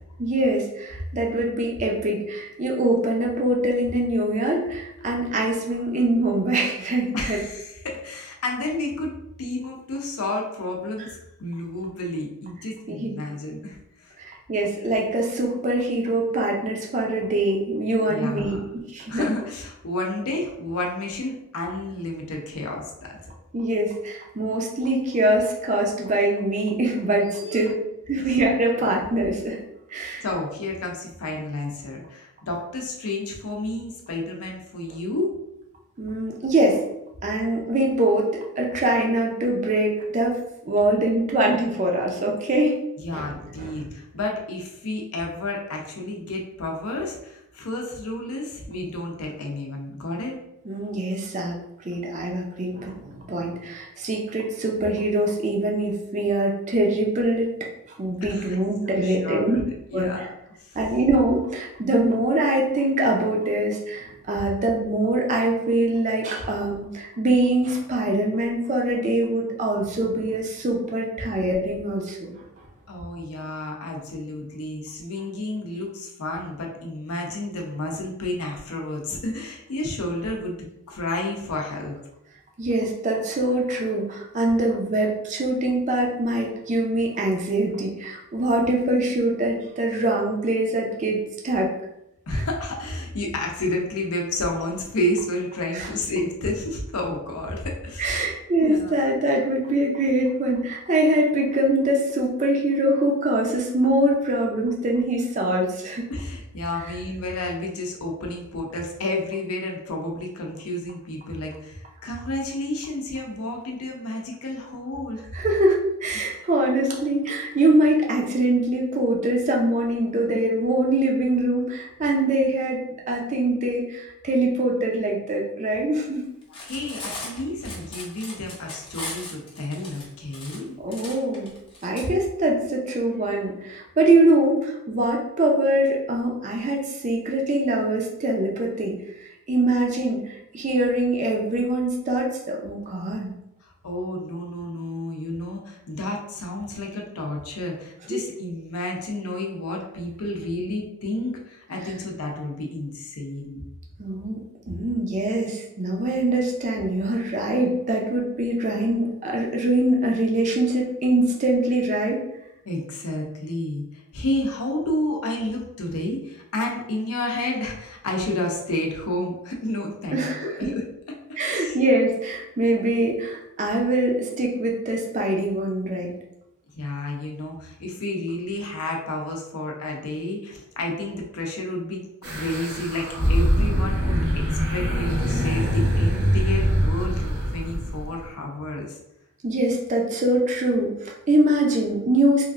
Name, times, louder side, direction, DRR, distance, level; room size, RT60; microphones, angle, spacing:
voice 1, 0.2-7.4 12.9-13.1 14.3-18.6 18.9-19.3 23.5-27.7 28.1-29.6 29.9-30.2 36.0-36.8 37.2-40.4 40.6-42.8 43.1-43.8 50.7-51.6 51.8-57.5 58.0-59.6 59.9-60.1 60.8-72.4 82.6-91.7 92.3-92.4 95.7-95.9 98.0-106.1 115.3-122.8 123.1-126.2 130.8-131.5 131.8-143.3 148.1-148.2 154.0-162.2 170.1-170.7 171.4-176.1 189.4-192.4, right 1 dB, 30° right, 0 dB, 0.4 m, -23 dB
voice 2, 7.1-11.1 11.4-14.1 18.1-18.6 19.1-23.2 27.4-27.7 28.2-28.3 30.2-35.3 43.0-50.4 58.2-58.6 58.9-59.6 59.9-60.3 60.6-60.8 72.9-80.6 80.9-82.0 92.3-98.3 98.6-99.0 106.1-115.2 116.1-116.3 126.5-131.1 143.8-153.6 162.7-170.8 171.3-171.8 176.7-184.2 184.7-189.0, left 1 dB, 80° left, 1 dB, 0.6 m, -30 dB
Cutlery silverware, 126.4-132.0, left 2 dB, 25° left, 0.5 m, -37 dB
sound 1, 182.2-188.2, equal, 75° right, 1.0 m, -23 dB
3.0 x 2.5 x 2.4 m, 0.84 s
head